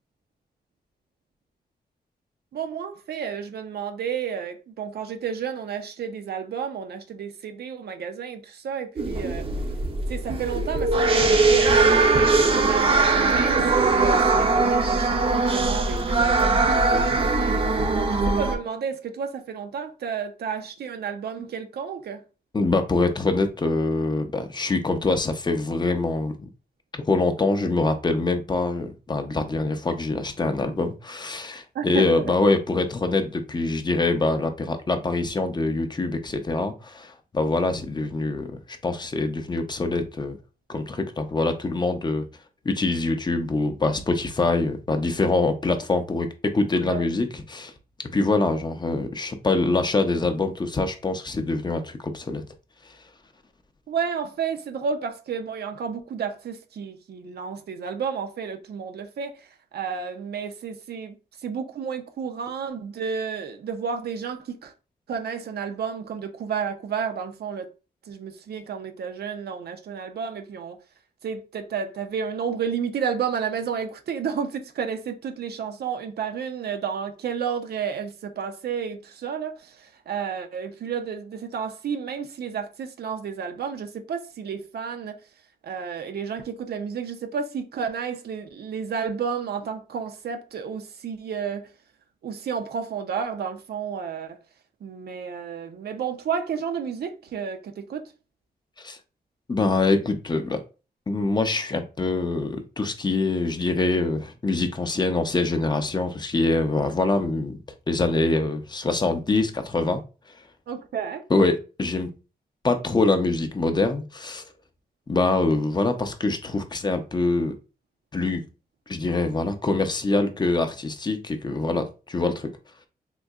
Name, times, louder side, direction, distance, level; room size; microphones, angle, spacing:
voice 1, 2.5-9.5 10.1-22.2 31.7-32.3 46.9-47.1 53.9-59.5 59.7-64.7 65.1-67.7 68.1-70.8 71.2-85.2 85.6-91.7 92.2-94.4 94.8-98.0 110.7-111.2 121.7-121.8, right 6 dB, 80° right, 0.5 m, -31 dB
sound 1, 9.0-18.6, right 3 dB, 35° right, 0.5 m, -21 dB
voice 2, 22.5-26.5 26.9-40.4 40.7-42.2 42.6-47.7 48.1-52.4 98.8-99.0 99.5-100.6 101.1-107.6 107.9-110.0 111.3-112.1 112.6-114.4 115.1-117.5 118.1-118.4 118.9-122.5, left 3 dB, 25° left, 0.5 m, -24 dB
3.7 x 2.6 x 2.3 m
wide cardioid pair, 110°, 17 cm